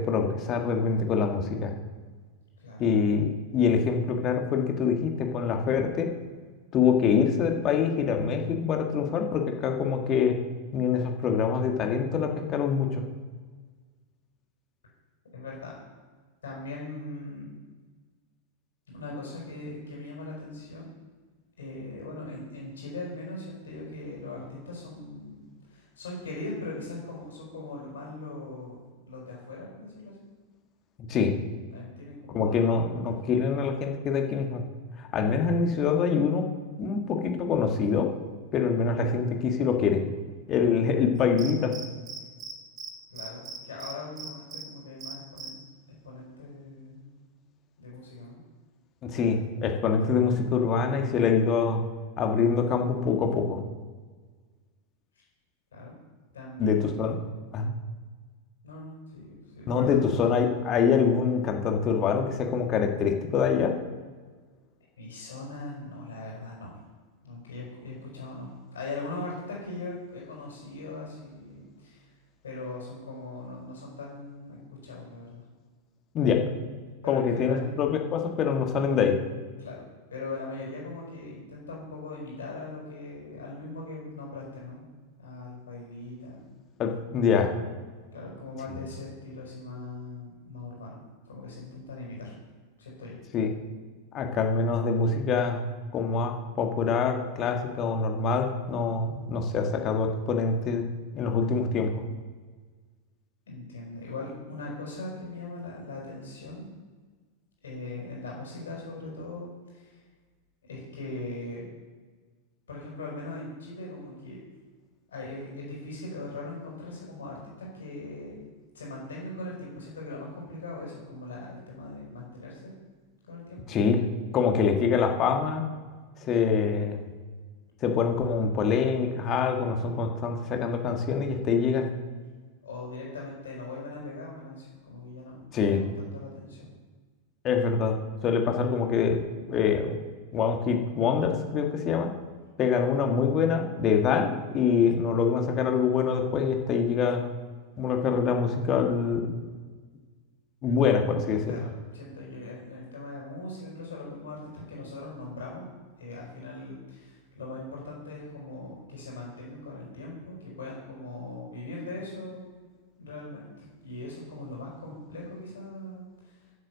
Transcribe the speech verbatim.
progresar de repente con la música. Y, y el ejemplo claro fue el que tú dijiste, pues la Ferte tuvo que irse del país, ir a México para triunfar, porque acá como que ni en esos programas de talento la pescaron mucho. Es verdad. También una cosa que, que me llama la atención, eh, bueno, en, en Chile al menos siento yo que los artistas son, son queridos, pero quizás como, son como lo más lo- los de afuera, por decirlo así. Sí, Eh, tienen como como que más... no, no quieren a la gente que es de aquí mismo. Al menos en mi ciudad hay uno un poquito conocido, pero al menos la gente aquí sí lo quiere. El, el Pailita. Claro, que ahora últimamente como que hay más exponen- exponentes de música, ¿no? Sí, exponente de música urbana y se le ha ido abriendo campo poco a poco. Claro. De tu También... zona. Ah, No, no, sí, sí, no, de tu perdón. zona hay, hay algún cantante urbano que sea como característico de allá. Mi zona, no, la verdad no. Aunque yo he escuchado, no. Hay algunos artistas que yo he, he conocido así, pero son como, no, no son tan escuchados, la verdad. Ya, Pero como en que tienen sus general, propias cosas, pero no salen de ahí. claro. Pero la mayoría como que intenta un poco imitar a lo que, a lo mismo que nombraste, ¿no? Al Paivita. Al- Ya, Claro, es como más sí, de ese estilo así más, más urbano. Como que se intentan imitar, siento yo. sí. Acá al menos de música como más popular, clásica o normal, no, no se ha sacado exponentes en los últimos tiempos. Entiendo. Igual una cosa que me llama la, la atención, eh, en la música sobre todo, es que, por ejemplo, al menos en Chile, como que hay- es, es difícil o es raro encontrarse como artistas que se mantengan con el tiempo. Siento que lo más complicado es eso, como la, el tema de mantenerse con el tiempo. Sí, como que les llega la fama, se, se ponen como en polémicas, algo, no son constantes sacando canciones y hasta ahí llegan. O directamente no vuelven a pegar una canción, como que ya no, no Sí, llaman tanto la atención. es verdad. Suele pasar como que eh, One Hit Wonders, creo que se llama, pegan una muy buena, de dan y no logran sacar algo bueno después y hasta ahí llega una carrera musical buena, por así decirlo. Claro, siento que en, en el tema de la música, incluso los mismos artistas que nosotros nombramos, eh, al final lo más importante es como que se mantengan con el tiempo, que puedan como vivir de eso realmente. Y eso es como lo más complejo quizás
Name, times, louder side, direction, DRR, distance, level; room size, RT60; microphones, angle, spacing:
voice 1, 0.0-1.7 2.8-6.1 6.7-10.3 10.7-13.0 31.1-31.3 32.3-34.6 35.0-36.5 36.8-38.1 38.5-40.0 40.5-41.7 49.0-51.8 52.2-53.6 56.6-57.1 57.5-57.7 59.7-63.7 76.1-76.4 77.1-79.1 86.8-87.5 93.3-93.5 94.1-95.6 95.9-100.8 101.1-102.0 123.7-124.0 124.3-125.6 126.2-127.1 127.8-131.9 135.5-135.8 137.4-138.0 138.2-139.9 140.3-142.1 142.6-147.2 147.8-149.3 150.6-151.5, left 6 dB, 30° left, 3 dB, 1.7 m, -25 dB
voice 2, 2.6-2.9 15.3-15.8 16.4-17.5 18.9-20.9 21.6-30.2 31.7-33.3 43.1-45.6 46.0-47.2 47.8-48.4 55.2-55.3 55.7-55.9 56.3-57.1 58.6-60.0 65.0-66.7 67.2-72.1 72.4-75.4 77.0-77.8 79.6-79.8 80.1-84.8 85.2-86.5 88.1-91.0 91.3-92.4 92.8-93.2 103.5-106.7 107.6-110.0 110.6-111.7 112.7-114.4 115.1-118.4 118.7-122.7 123.3-123.8 132.6-136.7 151.4-155.7 156.0-162.4 163.0-166.3, left 2 dB, 65° left, -2 dB, 4.3 m, -40 dB
Cricket, 41.4-42.5 42.8-42.9 43.2-44.6 45.0-45.5, right 6 dB, 30° right, 1.6 m, -38 dB
11.0 x 7.4 x 6.7 m, 1.4 s
figure-of-eight pair, 90°, 0 cm